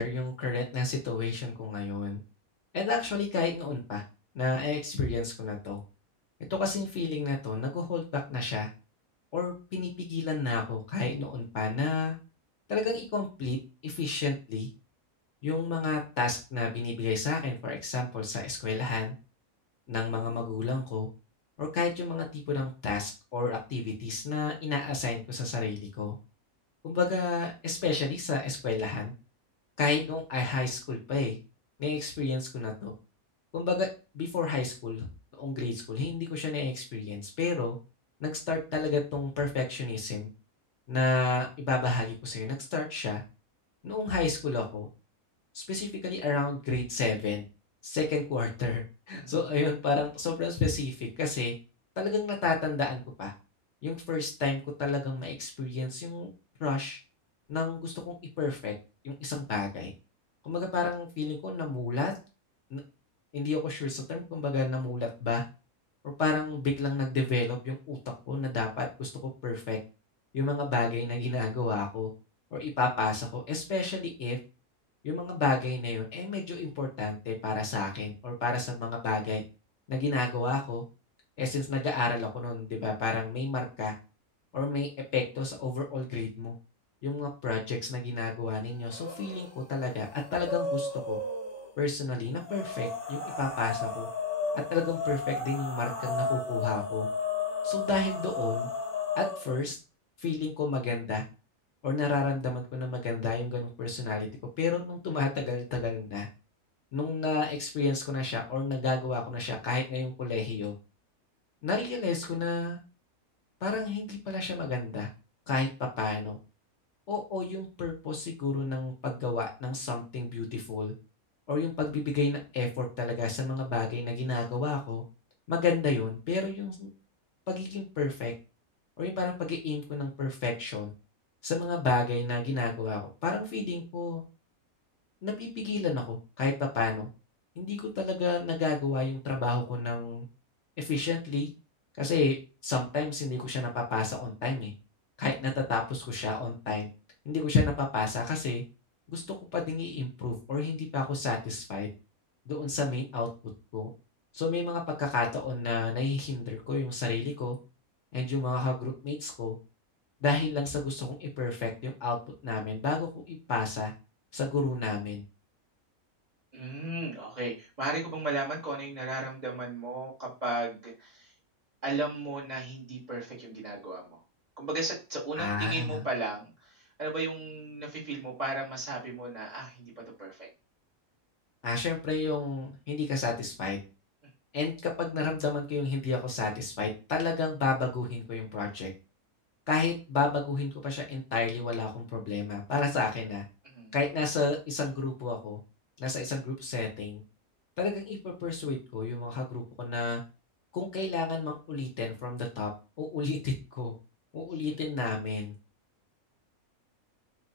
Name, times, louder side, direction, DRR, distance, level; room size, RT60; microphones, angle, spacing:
voice 1, 0.0-2.2 2.7-4.0 4.3-5.8 6.5-8.7 9.3-12.1 12.7-13.6 13.8-14.7 15.4-19.1 19.9-21.1 21.6-26.2 26.8-29.1 29.8-31.4 31.8-32.9 33.5-33.9 34.1-35.1 35.4-37.8 38.2-40.3 40.9-43.2 43.8-44.9 45.5-47.4 47.8-51.5 52.0-53.3 53.8-56.3 56.6-57.0 57.5-58.7 59.0-59.9 60.4-62.1 62.7-62.8 63.3-65.4 66.0-68.0 68.3-69.8 70.3-72.1 72.5-74.4 75.0-79.4 79.9-80.8 81.4-83.9 84.5-84.9 85.1-86.5 87.0-91.2 91.8-94.1 94.7-97.1 97.6-98.7 99.1-99.7 100.2-101.2 101.8-104.3 104.6-106.3 106.9-110.7 111.6-112.8 113.6-115.1 115.5-115.7 116.0-116.4 117.1-120.9 121.5-125.0 125.5-126.9 127.5-128.3 129.0-130.9 131.4-134.2 135.2-137.1 137.6-140.3 140.8-141.5 142.0-142.4 142.6-144.7 145.2-146.9 147.3-148.6 149.1-151.9 152.5-153.3 153.7-153.9 154.3-157.6 158.1-159.5 160.2-162.2 162.4-163.9 164.3-165.2 175.4-176.0 181.6-183.8 184.5-188.9 189.7-193.4 193.9-195.6 196.0-197.2 197.8-200.2 200.7-202.7 203.0-203.9 204.3-205.5, left 4 dB, 60° left, 2 dB, 0.9 m, -31 dB
sound 1, 88.9-89.5 89.8-91.7 92.4-99.6, left 4 dB, 25° left, 0.7 m, -33 dB
voice 2, 166.5-171.3 171.8-174.2 174.6-179.9 180.2-180.5 193.6-193.9, right 2 dB, 35° right, -5 dB, 0.9 m, -35 dB
4.4 x 2.0 x 2.6 m, 0.31 s
omnidirectional pair, 1.5 m